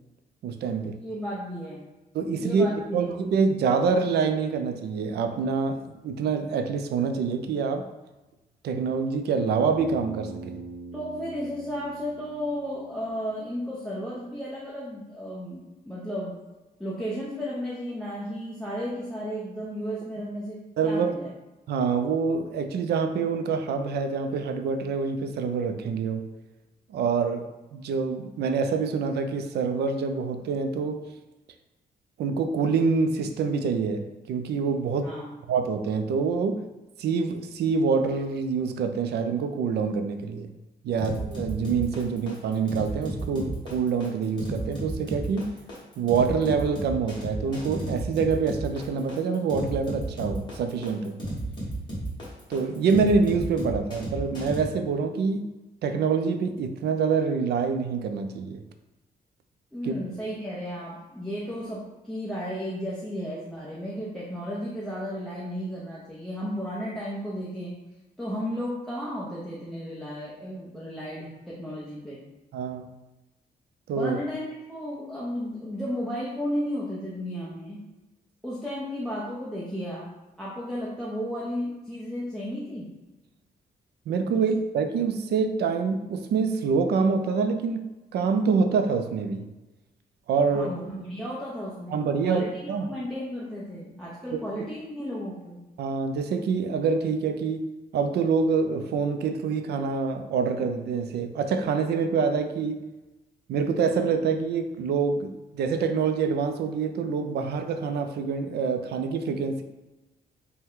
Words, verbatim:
उस टाइम पे। ये बात भी है। तो ये इसलिए बात भी है। टेक्नोलॉजी पे ज़्यादा रिलाई नहीं करना चाहिए, अपना इतना एटलीस्ट होना चाहिए कि आप टेक्नोलॉजी के अलावा भी काम कर सकें। तो फिर इस हिसाब से तो अ, इनको सर्वर्स भी अलग अलग मतलब लोकेशंस पे रखने चाहिए, ना ही सारे के सारे एकदम यूएस में रखने से क्या सर्वर, मतलब है। हाँ वो एक्चुअली जहाँ पे उनका हब है, जहाँ पे हेडक्वार्टर है, वहीं पे सर्वर रखेंगे वो। और जो मैंने ऐसा भी सुना था कि सर्वर जब होते हैं तो उनको कूलिंग सिस्टम भी चाहिए, क्योंकि वो बहुत हाँ। हॉट होते हैं, तो वो सी सी वाटर यूज़ करते हैं शायद उनको कूल डाउन करने के लिए, या ज़मीन से जो भी पानी निकालते हैं उसको कूल डाउन के लिए यूज़ करते हैं। तो उससे क्या कि वाटर लेवल कम होता है, तो उनको ऐसी जगह पे एस्टेब्लिश करना पड़ता है जहाँ पे वाटर लेवल अच्छा हो, सफिशिएंट हो। तो ये मैंने न्यूज़ पे पढ़ा था, पर मैं वैसे बोल रहा हूँ कि टेक्नोलॉजी पे इतना ज़्यादा रिलाई नहीं करना चाहिए कि। हम्म, सही कह रहे हैं आप। ये तो सबकी राय एक जैसी है इस बारे में कि टेक्नोलॉजी पे ज्यादा रिलाई नहीं करना चाहिए। हम पुराने टाइम को देखें तो हम लोग कहाँ होते थे इतने रिलाय रिलायड टेक्नोलॉजी पे। हाँ तो पुराने टाइम में तो अम, जब मोबाइल फोन ही नहीं होते थे दुनिया में, उस टाइम की बातों को देखिए आप। आपको क्या लगता है वो वाली चीजें सही नहीं थी मेरे को वही कुछ। लगता है कि उससे टाइम, उसमें स्लो काम होता था लेकिन काम तो होता था उसमें भी, और काम होता बढ़िया होता था उसमें, काम बढ़िया क्वालिटी होता था। लोग मेंटेन करते थे। आजकल तो क्वालिटी नहीं है लोगों पे। हाँ, जैसे कि अगर ठीक है कि अब तो लोग फ़ोन के थ्रू ही खाना ऑर्डर कर देते हैं। जैसे अच्छा, खाने से मेरे को याद है कि मेरे को तो ऐसा भी लगता है कि ये लोग, जैसे टेक्नोलॉजी एडवांस हो गई है तो लोग बाहर का खाना फ्रिक्वेंट खाने की फ्रिक्वेंसी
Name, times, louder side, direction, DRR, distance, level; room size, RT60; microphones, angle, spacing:
voice 1, 0.4-1.0 2.1-2.7 2.9-7.9 8.6-10.6 20.8-21.2 21.7-26.2 26.9-27.5 27.7-31.1 32.2-35.2 35.5-36.7 37.0-40.5 40.8-45.5 46.0-51.2 52.5-55.5 55.8-58.6 59.8-59.9 72.5-72.9 73.9-74.2 84.1-87.9 88.1-89.5 90.3-90.7 91.9-92.9 94.3-94.4 95.8-97.7 97.9-102.9 103.5-109.6, right 5 dB, 80° right, 7 dB, 0.5 m, -26 dB
voice 2, 1.0-1.9 2.4-3.0 10.9-16.4 16.8-21.3 35.0-35.4 59.7-67.8 68.2-72.2 74.0-77.8 78.4-80.1 80.4-82.9 84.3-84.4 90.5-92.0 92.2-95.6, equal, 5° left, -6 dB, 0.6 m, -34 dB
Bass guitar, 9.7-14.0, right 3 dB, 35° right, 0.6 m, -43 dB
sound 1, 41.0-54.6, right 1 dB, 25° left, 1.3 m, -33 dB
5.4 x 2.2 x 3.6 m, 1.1 s
wide cardioid pair, 175°, 17 cm